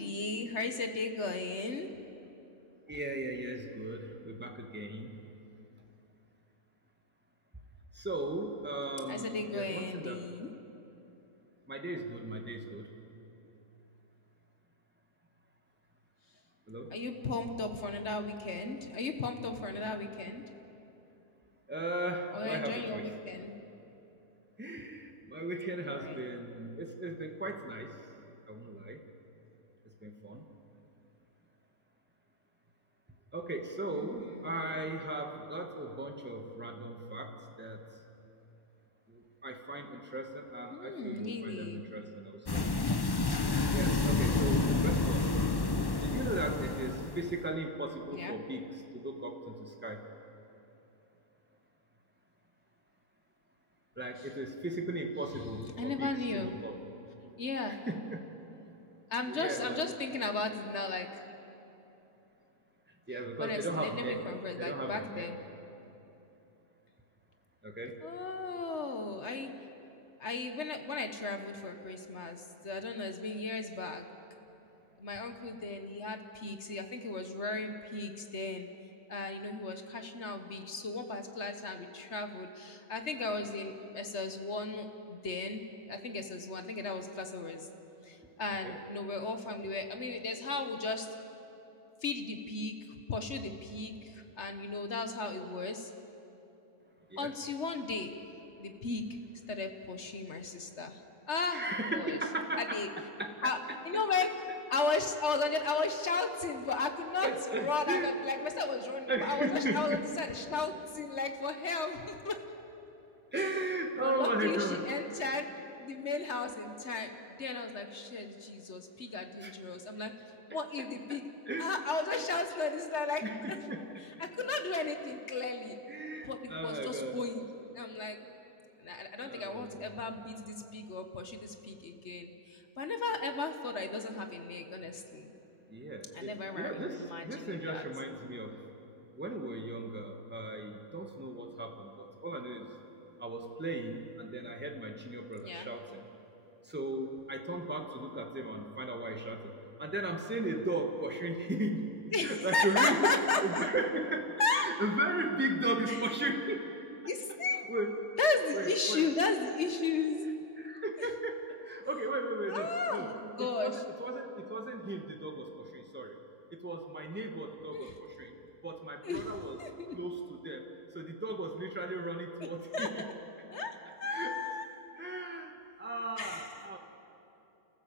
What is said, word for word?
How is your day going? Yeah, yeah, yes, good. We're back again. So, How's your day um, there's one going, thing that D? my day is good. My day is good. Are Hello. you pumped up for another weekend? Are you pumped up for another weekend? Or Uh, do I you're have enjoying a your choice? weekend? My weekend has Right. been it's it's been quite nice. I won't lie. It's been fun. Okay, so I have got a bunch of random facts that I find interesting, and I feel Hmm, you'll find them interesting really? also. Yes. Okay. So the first one: did you know that it is physically impossible for Yeah. pigs to look up to the sky? Like it is physically impossible I for never pigs to look knew. up. Yeah. I'm just I'm just Yes. thinking about it now, like Yeah, because they don't honestly, let, have let me neck. compare They don't like have a back then. neck. Okay. Oh, I, I when I, when I traveled for Christmas, I don't know, it's been years back. My uncle then he had pigs. He, I think he was rearing pigs then. Uh, you know, he was cashing out beach. So one particular time we traveled. I think I was in S S one then. I think S S one. I think that was the class I was. And you know, we're all family. We're, I mean, that's how we just feed the pig, pursue the pig, and you know that's how it was. Yeah. Until one day, the pig started pushing my sister. Ah, gosh. I did. I, you know, like, I was, I was, on the, I was shouting, but I could not run. I got, like, my sister was running, but I was just, I was on the side shouting, like, for help. But Oh my luckily, she god. entered the main house in time. Then I was like, shit, Jesus, pig are dangerous. I'm like, what if the pig? Ah, I was just shouting at this time, like, I could not do anything clearly, but it Oh was my just god. going. I'm like, nah, I don't think I want to Oh. ever beat this pig or pursue this pig again. But I never ever thought that it doesn't have a neck, honestly. Yeah, I never it, yeah. ever This this thing imagined just that. reminds me of when we were younger. I don't know what happened, but all I know is I was playing and then I heard my junior brother Yeah. shouting. So I turned back to look at him and find out why he shouted. And then I'm seeing a dog pursuing him, like a real, a very big dog is pursuing him. You see, Wait, that's the wait, issue. wait. That's the issues. Okay, wait, wait, wait, no, Oh no. It gosh. wasn't. It wasn't. It wasn't him. The dog was pursuing. Sorry, it was my neighbor. The dog was pursuing, but my brother was close to them, so the dog was literally running towards him. ah, ah,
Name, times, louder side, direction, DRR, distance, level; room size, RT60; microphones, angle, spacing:
voice 1, 0.0-1.9 9.1-10.5 16.9-20.4 22.3-23.5 25.8-26.2 33.9-35.0 40.7-41.8 48.1-48.3 54.2-54.3 55.3-55.4 55.8-56.5 57.4-57.8 59.1-61.2 63.4-65.4 68.0-69.5 70.2-74.0 75.0-78.7 79.1-87.7 88.0-91.1 92.0-95.9 97.2-98.2 98.6-99.2 99.5-101.0 101.3-101.7 101.9-102.2 102.6-102.9 103.4-103.6 103.8-104.3 104.7-112.4 113.4-113.6 114.0-120.1 120.5-121.2 121.6-123.6 124.2-125.7 126.2-127.4 127.7-128.2 128.8-135.3 136.1-137.8 145.4-145.7 152.1-153.7 154.4-154.7 155.9-156.1 157.1-157.6 158.2-160.2 161.0-161.1 162.5-163.8 167.7-167.9 169.0-170.0 172.4-173.1 173.5-174.7 176.2-176.8, left 3 dB, 55° left, 7 dB, 1.4 m, -35 dB
voice 2, 2.9-5.2 7.9-10.2 11.7-13.0 16.7-17.0 21.7-23.1 24.6-28.0 28.5-29.0 30.0-30.5 33.3-37.9 39.1-42.8 43.7-45.4 46.0-50.0 54.0-56.7 57.9-58.2 59.3-59.9 63.1-64.3 64.6-65.3 67.6-68.0 88.6-88.8 97.1-97.3 101.5-102.8 103.2-103.3 107.2-108.1 109.1-110.0 113.3-114.8 119.4-119.5 121.5-121.7 122.1-122.2 123.2-123.9 125.9-127.2 129.2-129.9 135.7-138.7 139.2-142.7 143.2-146.1 146.6-149.5 149.8-156.7 157.7-157.9 158.5-159.1 160.1-160.2 160.6-163.1 163.4-166.2 166.6-167.9 168.2-168.3 168.6-169.6 169.9-170.7 170.9-173.1 174.1-174.3 175.0-176.8, right 1 dB, 5° right, 3 dB, 1.6 m, -37 dB
sound 1, 42.5-47.4, left 3 dB, 25° left, 0.5 m, -30 dB
29.5 x 15.0 x 7.5 m, 2.9 s
omnidirectional pair, 1.5 m